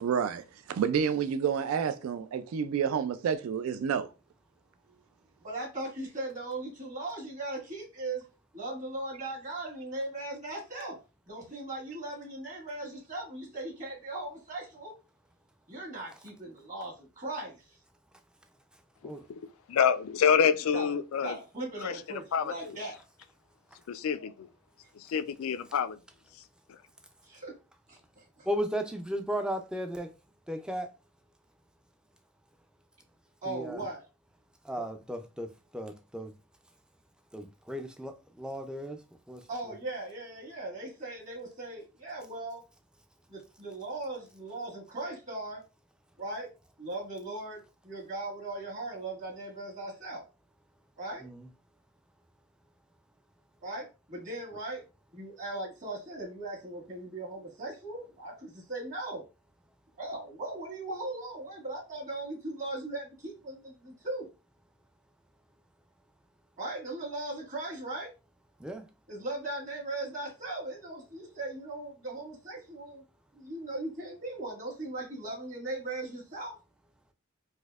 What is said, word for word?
Right. But then when you go and ask them, hey, can you be a homosexual? It's no. But I thought you said the only two laws you gotta keep is love the Lord thy God and your neighbor as thyself. Don't seem like you loving your neighbor as yourself when you say you can't be a homosexual. You're not keeping the laws of Christ. No, tell that to uh, Christian apologists like specifically, specifically an apology. What was that you just brought out there, that that cat? Oh, the, uh, what? Uh, the the the the the greatest lo- law there is. What's oh yeah, yeah, yeah. They say they would say, yeah. Well, the the laws the laws of Christ are right. Love the Lord your God with all your heart and love thy neighbor as thyself. Right? Mm-hmm. Right? But then, right, you act like so I said, if you ask them, well, can you be a homosexual? I choose to say no. Oh, well, what do you hold on? Wait, but I thought the only two laws you had to keep was the, the two. Right? Those are the laws of Christ, right? Yeah. It's love thy neighbor as thyself. It don't, you say, you know, the homosexual, you know, you can't be one. Don't seem like you loving your neighbor as yourself.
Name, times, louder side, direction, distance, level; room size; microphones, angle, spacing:
voice 1, 0.0-4.1, right 7 dB, 85° right, 0.3 m, -29 dB
voice 2, 5.4-8.2 8.5-11.0 11.3-14.9 15.7-17.8 20.7-20.9 21.2-22.9 27.2-27.5 27.9-28.5 33.4-34.0 39.5-42.6 43.3-45.6 46.2-46.5 46.8-50.2 51.0-51.2 53.6-54.8 55.1-59.2 60.0-64.3 66.6-68.1 69.1-73.0 73.4-76.5, right 2 dB, 35° right, 1.6 m, -38 dB
voice 3, 19.7-21.4 21.8-22.0 22.3-22.8 23.9-24.5 25.1-26.0 26.3-26.4 26.7-26.8, left 7 dB, 85° left, 0.4 m, -27 dB
voice 4, 28.5-30.1 30.5-30.9 33.5-33.8 34.6-36.3 37.3-39.0 39.3-39.4 51.2-51.5 68.6-68.8, equal, 5° right, 0.3 m, -35 dB
4.2 x 2.6 x 2.3 m
head